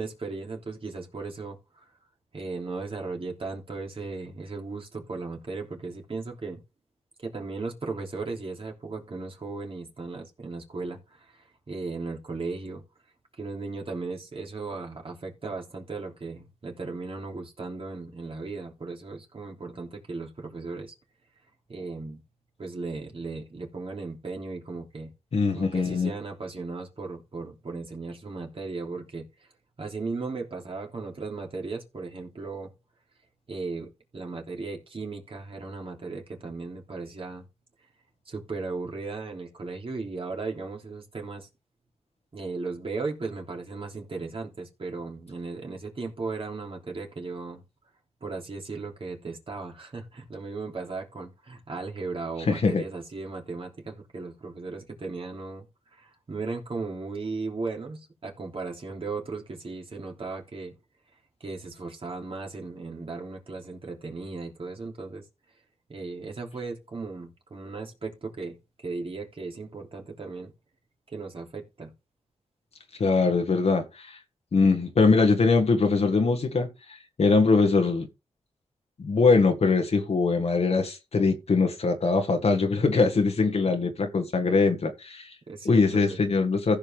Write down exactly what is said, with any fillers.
experiencia, entonces quizás por eso eh, no desarrollé tanto ese, ese gusto por la materia, porque sí pienso que, que también los profesores y esa época que uno es joven y está en la, en la escuela, eh, en el colegio, que uno es niño también es, eso a- afecta bastante a lo que le termina a uno gustando en, en la vida, por eso es como importante que los profesores eh, pues le, le, le pongan empeño y como que, como que sí Ujú. sean apasionados por, por, por enseñar su materia, porque así mismo me pasaba con otras materias, por ejemplo, eh, la materia de química era una materia que también me parecía súper aburrida en el colegio y ahora digamos esos temas eh, los veo y pues me parecen más interesantes, pero en, e- en ese tiempo era una materia que yo, por así decirlo, que detestaba. Lo mismo me pasaba con álgebra o materias así de matemáticas, porque los profesores que tenía no, no eran como muy buenos a comparación de otros que sí se notaba que, que se esforzaban más en, en dar una clase entretenida y todo eso. Entonces, eh, esa fue como, como un aspecto que, que diría que es importante también que nos afecta. Claro, es verdad. Mm, pero mira, yo tenía un profesor de música, era un profesor bueno, pero ese hijo de madre era estricto y nos trataba fatal. Yo creo que a veces dicen que la letra con sangre entra. Es Uy, cierto, ese sí. señor nos trataba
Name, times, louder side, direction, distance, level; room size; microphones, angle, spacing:
voice 1, 0.0-1.8 2.3-6.6 7.2-12.8 13.4-20.9 21.7-22.2 22.6-25.1 25.5-29.3 29.8-32.7 33.5-37.4 38.3-41.5 42.3-47.6 48.2-55.7 55.9-60.7 61.4-65.3 65.9-70.5 71.1-71.9 83.7-83.8 85.5-86.2, right 3 dB, 50° right, 3.2 m, -36 dB
voice 2, 25.3-26.1 52.4-52.8 73.0-74.2 74.5-76.7 77.2-78.1 79.0-85.3 85.6-86.8, left 4 dB, 60° left, 1.6 m, -22 dB
15.0 x 5.6 x 3.5 m
cardioid pair, 55°, 12 cm